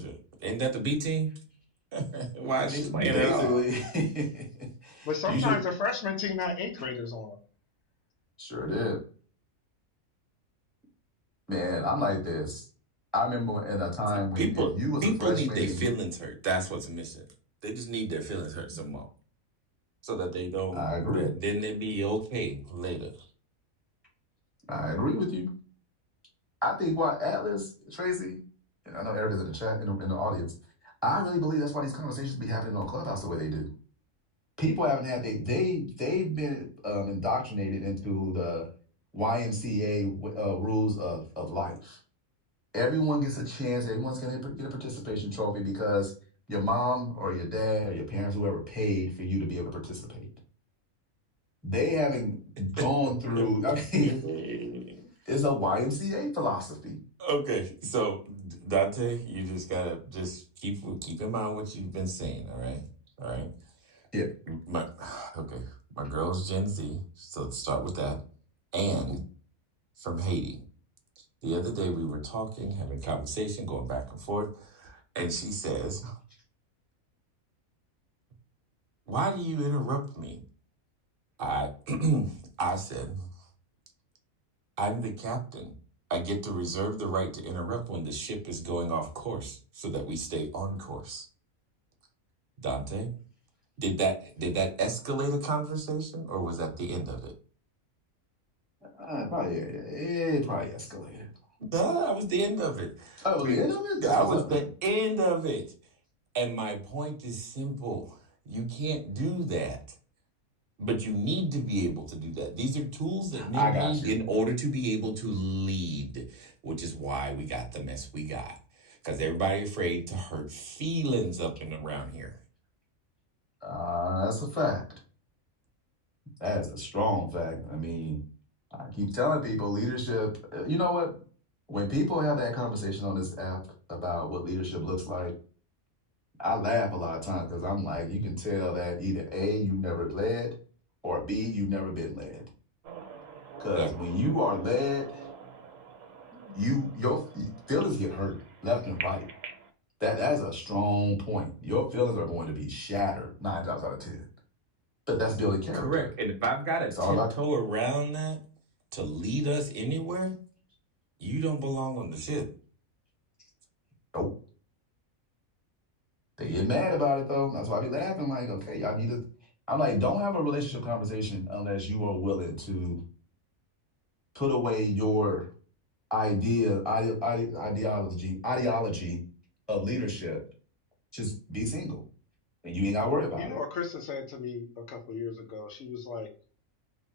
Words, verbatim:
Ain't that the B team? Why are they playing it all? But sometimes the freshman team had eighth graders on. Sure did. Man, I'm like this. I remember at a time when people, you was people a freshman. People need their feelings hurt. That's what's missing. They just need their feelings hurt some more. So that they don't. I agree. Then they be okay later. I agree with you. I think what Atlas, Tracy, and I know everybody's in the chat, in the, in the audience, I really believe that's why these conversations be happening on Clubhouse the way they do. People haven't had, they, they, they've been um, indoctrinated into the Y M C A uh, rules of, of life. Everyone gets a chance, everyone's going to get a participation trophy because your mom or your dad or your parents, whoever paid for you to be able to participate. They haven't gone through, I mean, it's a Y M C A philosophy. Okay, so Dante, you just gotta just keep keep in mind what you've been saying, all right? All right? Yeah. My okay. My girl's Gen Z, so let's start with that. And from Haiti. The other day we were talking, having a conversation, going back and forth, and she says, "Why do you interrupt me?" I I said, "I'm the captain. I get to reserve the right to interrupt when the ship is going off course so that we stay on course." Dante, did that did that escalate a conversation or was that the end of it? Uh, probably, it probably escalated. No, that was the end of it. Oh, the end of it? That was the end of it. And my point is simple. You can't do that. But you need to be able to do that. These are tools that we need in order to be able to lead, which is why we got the mess we got. Because everybody afraid to hurt feelings up and around here. Uh, that's a fact. That is a strong fact. I mean, I keep telling people leadership, you know what? When people have that conversation on this app about what leadership looks like, I laugh a lot of times because I'm like, you can tell that either A, you've never led, or B, you've never been led. Because when you are led, you your feelings get hurt left and right. That that's a strong point. Your feelings are going to be shattered nine times out of ten. But that's building character. Correct. And if I've got to tiptoe around that to lead us anywhere, you don't belong on the ship. Nope. They get mad about it though. That's why I be laughing like, okay, y'all need to. I'm like, don't have a relationship conversation unless you are willing to put away your idea, ide, ide, ideology, ideology of leadership. Just be single, and you ain't got to worry about it. You know what Krista said to me a couple of years ago? She was like,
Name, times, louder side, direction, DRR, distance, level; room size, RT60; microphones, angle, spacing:
voice 1, 0.0-1.3 1.9-3.6 14.4-14.7 15.0-17.3 17.6-19.1 20.0-23.1 52.8-52.9 53.3-53.5 53.9-55.0 57.2-62.9 63.2-63.5 64.5-68.2 68.7-69.2 70.0-70.6 71.4-76.2 79.1-80.4 81.4-83.3 84.8-85.7 86.1-91.3 92.6-93.1 93.8-97.3 101.6-103.7 104.0-105.7 106.3-108.1 108.5-109.8 110.8-118.6 118.8-122.3 143.7-143.9 155.7-158.4 158.9-160.4 161.2-162.5, right 2 dB, 50° right, 4 dB, 0.7 m, -31 dB
voice 2, 2.6-4.4 4.8-5.6 8.4-9.0 11.5-12.6 13.1-15.9 18.7-18.9 20.7-21.3 24.7-25.5 26.6-28.4 28.9-30.5 31.0-33.7 34.6-38.7 39.1-42.0 42.7-46.1 46.5-50.3 51.6-54.1 55.3-57.0 64.1-64.3 68.9-69.0 99.0-101.3 103.2-104.6 113.3-114.1 123.6-124.9 126.4-128.2 128.8-131.1 131.7-133.6 133.9-135.3 136.4-140.5 141.0-142.4 143.6-145.3 146.3-148.4 148.6-149.2 150.0-154.3 155.1-156.1 156.9-157.3 164.1-164.3 166.4-169.2 169.7-173.0 174.3-175.5 176.1-179.2 179.7-180.4 181.1-182.0 182.6-183.6, left 2 dB, ahead, -2 dB, 0.5 m, -29 dB
voice 3, 5.0-7.4 183.4-186.3, left 5 dB, 60° left, 5 dB, 1.0 m, -33 dB
sound 1, 142.8-149.7, right 6 dB, 75° right, 1.0 m, -44 dB
3.3 x 2.1 x 2.7 m, 0.38 s
omnidirectional pair, 1.4 m